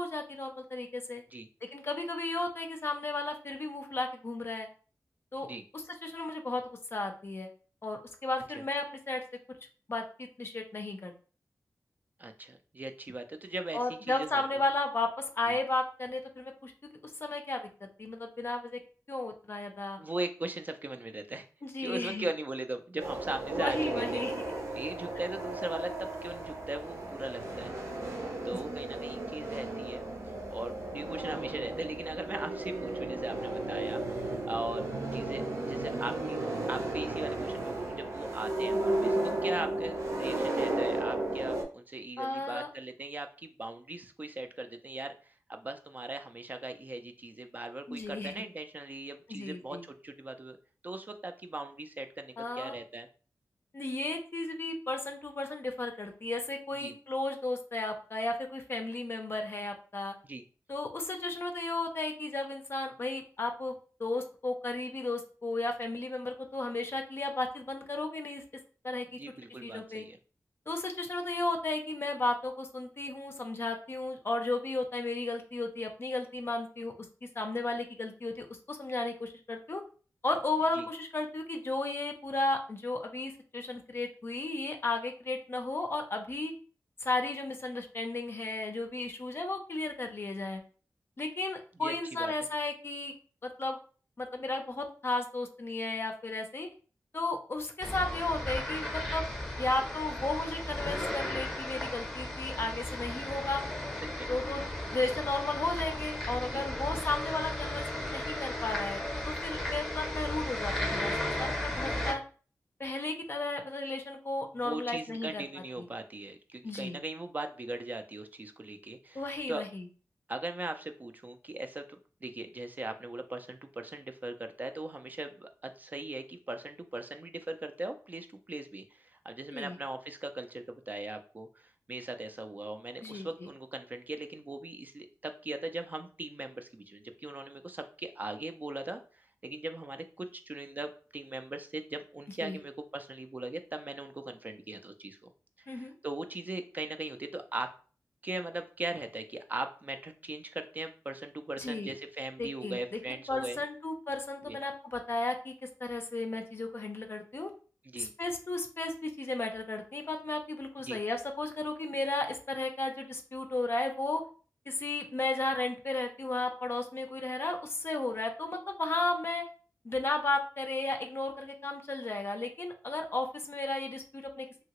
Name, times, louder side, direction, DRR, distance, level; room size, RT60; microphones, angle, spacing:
voice 1, 0.0-1.2 1.6-4.7 5.3-5.5 5.7-6.6 6.9-7.5 7.8-9.2 9.9-11.1 13.7-16.7 17.2-18.8 19.1-20.0 21.6-22.3 23.6-24.5 42.2-42.7 47.9-48.3 49.3-49.8 52.4-52.8 53.7-60.1 60.7-68.4 68.8-69.2 69.6-70.0 70.7-76.9 77.4-79.8 80.2-86.5 87.0-90.6 91.2-93.1 93.4-93.8 94.2-96.7 97.1-99.3 99.6-103.6 104.3-104.6 104.9-107.9 108.1-112.2 112.8-115.4 115.8-115.9 116.6-117.0 119.2-119.9 129.5-129.8 133.0-133.3 142.4-142.6 145.7-145.9 151.6-151.9 152.4-153.0 153.3-155.5 155.8-157.5 157.9-164.2 164.7-169.4 169.8-174.5, left 2 dB, 40° left, 5 dB, 0.5 m, -34 dB
voice 2, 12.2-14.4 15.5-15.6 20.0-21.5 21.8-24.2 24.7-27.7 28.4-34.8 35.1-36.4 36.7-50.6 50.8-53.1 56.8-56.9 60.3-60.4 69.1-70.2 80.7-80.9 91.8-92.3 104.2-104.4 106.5-106.6 114.6-119.2 119.5-119.6 120.3-145.3 145.6-147.7 148.2-153.6 154.4-154.6 157.8-158.1 160.9-161.0, right 2 dB, 30° right, 7 dB, 0.4 m, -39 dB
sound 1, 23.0-41.6, right 2 dB, 65° right, 0.7 m, -34 dB
sound 2, 97.8-112.1, left 1 dB, 5° left, 0.7 m, -35 dB
2.8 x 2.8 x 2.9 m, 0.40 s
wide cardioid pair, 110°, 6 cm